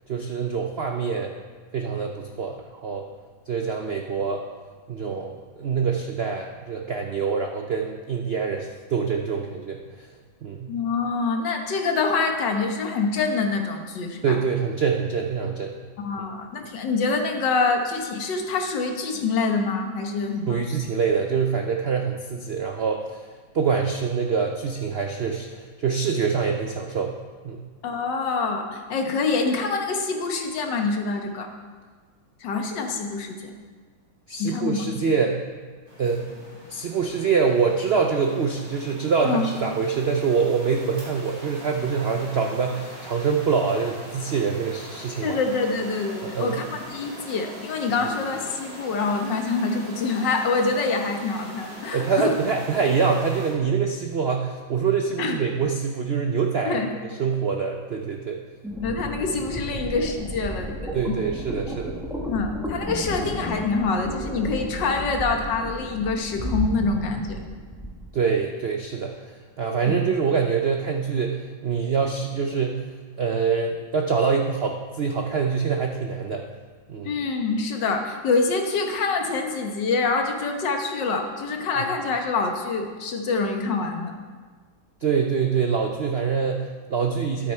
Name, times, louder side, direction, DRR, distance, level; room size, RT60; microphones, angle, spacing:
voice 1, 0.1-1.3 1.7-3.1 3.5-4.4 4.9-10.1 10.4-10.7 14.2-15.7 16.2-16.3 20.5-23.2 23.5-27.2 27.4-27.6 34.3-35.4 36.0-36.2 36.7-45.4 46.2-46.6 51.9-56.8 57.1-58.4 60.9-61.9 68.1-72.8 73.2-76.4 76.9-77.1 85.0-87.5, right 5 dB, 65° right, 3 dB, 0.6 m, -25 dB
voice 2, 10.7-14.4 16.0-20.6 27.8-31.5 32.4-33.5 34.4-34.9 39.2-39.5 45.2-52.3 55.2-55.4 56.7-56.9 58.8-61.2 62.3-67.4 69.9-70.0 77.1-84.1, left 4 dB, 75° left, 4 dB, 1.8 m, -26 dB
sound 1, 35.9-53.5, equal, 50° right, 3.8 m, -42 dB
sound 2, 58.6-68.1, right 1 dB, ahead, 1.1 m, -33 dB
13.0 x 8.3 x 4.3 m, 1.5 s
omnidirectional pair, 1.9 m